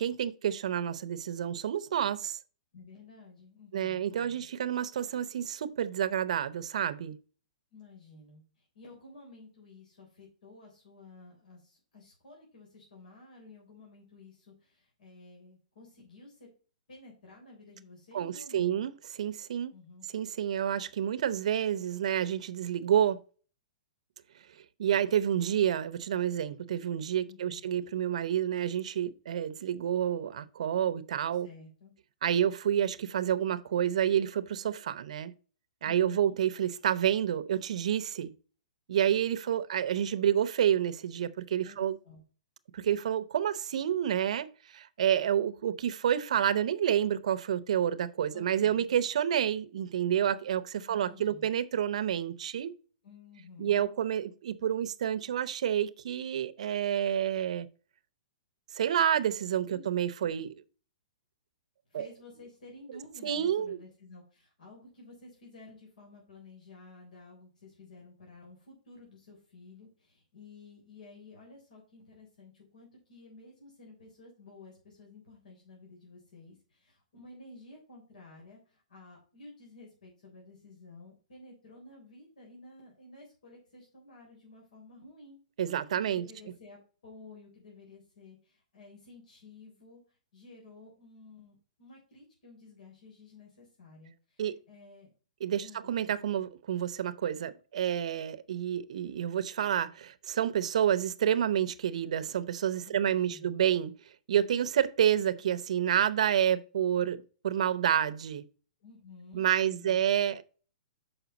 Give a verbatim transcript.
Quem tem que questionar a nossa decisão somos nós, É verdade. né, Uhum. então a gente fica numa situação, assim, super desagradável, sabe. Imagino. Em algum momento isso afetou a sua a su a escolha que vocês tomaram? Em algum momento isso, eh, conseguiu ser penetrar na vida de Bom, vocês ou não? sim, sim, sim. Uhum. Sim, sim, eu acho que muitas vezes, né, a gente desligou e aí teve um dia eu vou te dar um exemplo, teve um dia que Hum. eu cheguei para o meu marido, né, a gente, eh, desligou a call e tal, Certo. aí eu fui acho que fazer alguma coisa e ele foi para o sofá, né. Aí eu Uhum. voltei e falei: "Você tá vendo? Eu te disse". E aí ele falou a a gente brigou feio nesse dia, porque ele Olha falou só. porque ele falou: "Como assim, né, eh, o o que foi falado", eu nem lembro qual foi o teor da coisa, mas eu me Ok. questionei, entendeu. A é o que você falou, aquilo Entendi. penetrou na mente, e Uhum. eu come e por um instante eu achei que, eh, sei lá, a decisão que eu tomei foi Fez vocês terem dúvida, né, sobre a Sim. decisão. Algo que vocês fizeram de forma planejada, algo que vocês fizeram para um futuro do seu filho, e e aí olha só que interessante, o quanto que mesmo sendo pessoas boas, pessoas importantes na vida de vocês, uma energia contrária, a e o desrespeito sobre a decisão, penetrou na vida e na e na escolha que vocês tomaram de uma forma ruim. O que deveria Exatamente. ser apoio, o que deveria ser, eh, incentivo, gerou um uma crítica e um desgaste desnecessária. E Eh e deixa eu só aham. comentar como com você uma coisa, eh, e e eu vou te falar, são pessoas extremamente queridas, são pessoas extremamente do Imagino. bem, e eu tenho certeza que, assim, nada é por por maldade, Uhum. mas é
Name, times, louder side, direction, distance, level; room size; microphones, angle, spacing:
voice 1, 0.0-2.4 3.7-7.2 18.1-18.9 19.2-19.7 20.1-23.2 24.8-31.5 32.2-35.3 35.8-38.3 38.9-42.0 42.7-52.7 53.6-57.7 58.7-60.5 61.9-62.1 63.2-63.8 85.6-86.3 94.4-94.6 95.4-103.9 104.3-108.4 109.3-110.4, right 9 dB, 55° right, 0.7 m, -29 dB
voice 2, 2.7-4.5 7.7-16.5 16.9-18.9 19.7-20.1 27.3-27.6 31.4-31.9 35.8-36.4 41.6-42.2 48.3-48.9 51.0-51.5 53.0-53.9 59.7-59.9 61.9-85.4 85.9-95.1 95.6-95.9 102.8-103.6 108.8-110.1, left 3 dB, 75° left, 3.5 m, -53 dB
7.0 x 5.5 x 4.0 m
hypercardioid pair, 175°, 4 cm